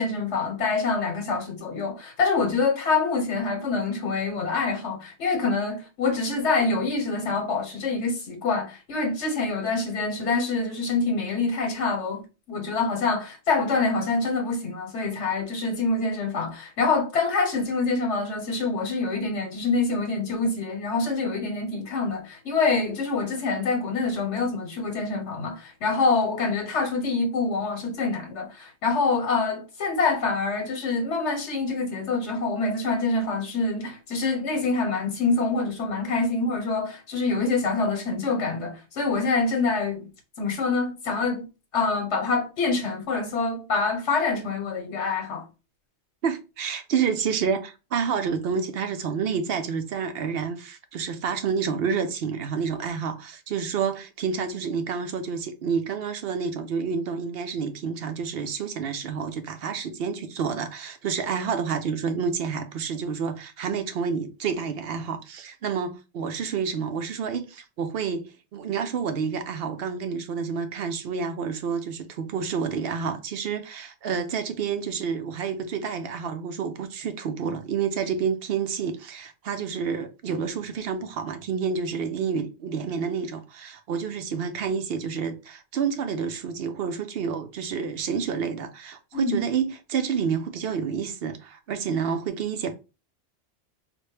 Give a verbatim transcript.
健身房待上两个小时左右，但是我觉得它目前还不能成为我的爱好，因为可能我只是在有意识的想要保持这一个习惯，因为之前有一段时间实在是就是身体免疫力太差了，我我觉得好像再不锻炼好像真的不行了，所以才就是进入健身房。然后刚开始进入健身房的时候，其实我是有一点点就是内心有一点纠结，然后甚至有一点点抵抗的，因为就是我之前在国内的时候没有怎么去过健身房嘛，然后我感觉踏出第一步往往是最难的。然后呃，现在反而就是慢慢适应这个节奏之后，我每次去完健身房，就是其实内心还蛮轻松，或者说蛮开心，或者说就是有一些小小的成就感的。所以我现在正在怎么说呢？想要呃把它变成，或者说把它发展成为我的一个爱好。就是其实爱好这个东西，它是从内在就是自然而然就是发生的那种热情，然后那种爱好，就是说平常就是你刚刚说就是你刚刚说的那种就是运动，应该是你平常就是休闲的时候就打发时间去做的，就是爱好的话，就是说目前还不是就是说还没成为你最大一个爱好。那么我是属于什么？我是说，诶，我会。你要说我的一个爱好，我刚刚跟你说的什么看书呀，或者说就是徒步是我的一个爱好。其实，呃，在这边就是我还有一个最大一个爱好，如果说我不去徒步了，因为在这边天气它就是有的时候是非常不好嘛，天天就是阴雨连绵的那种。我就是喜欢看一些就是宗教类的书籍，或者说具有就是神学类的，我会觉得嗯。诶，在这里面会比较有意思，而且呢会跟一些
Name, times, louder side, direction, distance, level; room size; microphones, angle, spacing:
voice 1, 0.0-40.1 40.4-41.4 41.7-45.5 89.1-89.4, left 3 dB, 90° left, 1.2 m, -26 dB
voice 2, 46.2-92.7, right 6 dB, 65° right, 0.7 m, -29 dB
4.2 x 2.1 x 3.2 m
omnidirectional pair, 1.2 m